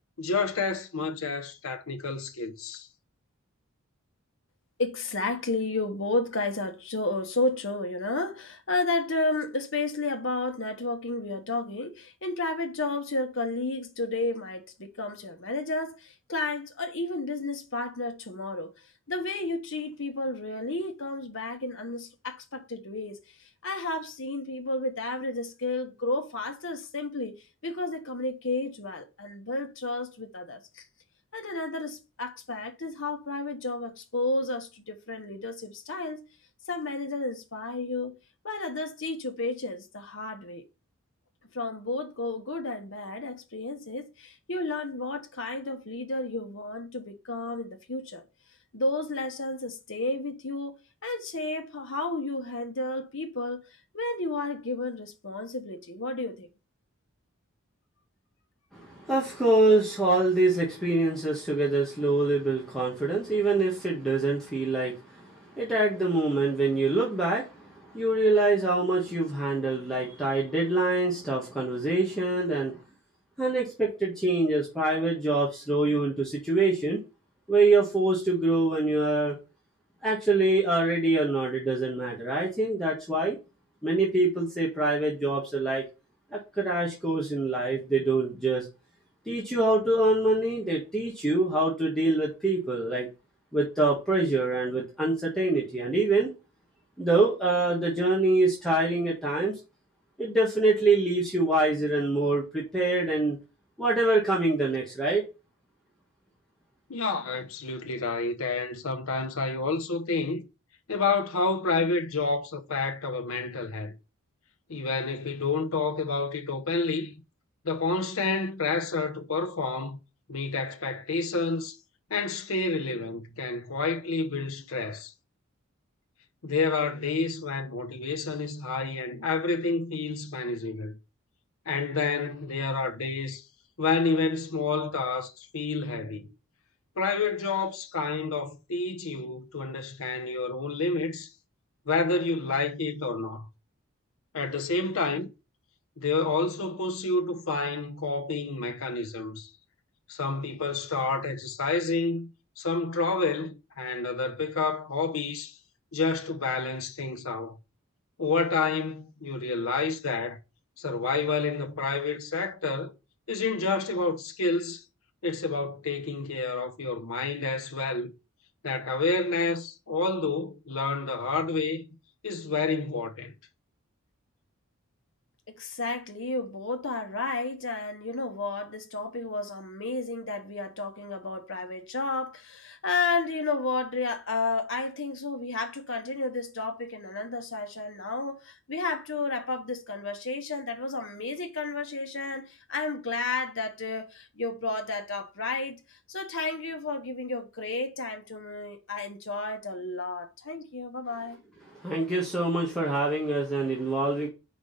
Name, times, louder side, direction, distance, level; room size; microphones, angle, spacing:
voice 1, 0.2-2.9 106.9-110.4 110.9-113.9 114.7-117.1 117.6-120.0 120.3-121.8 122.1-125.1 126.4-130.9 131.7-133.4 133.8-136.3 137.0-141.3 141.9-143.5 144.3-145.3 146.0-149.5 150.1-152.3 152.6-155.6 155.9-157.6 158.2-160.4 160.8-162.9 163.3-164.8 165.2-168.1 168.6-171.8 172.2-173.3, left 4 dB, 80° left, 1.0 m, -29 dB
voice 2, 4.8-27.3 27.6-30.8 31.3-36.2 36.7-38.2 38.4-40.6 41.5-48.2 48.7-50.7 51.0-53.6 53.9-56.5 175.5-201.4, left 3 dB, 65° left, 1.2 m, -32 dB
voice 3, 58.7-72.8 73.4-77.0 77.5-79.4 80.0-83.4 83.8-85.8 86.3-88.7 89.3-93.1 93.5-96.3 97.0-99.5 100.2-103.4 103.8-105.2 201.7-204.3, right 2 dB, ahead, 1.6 m, -25 dB
5.2 x 4.9 x 5.5 m
head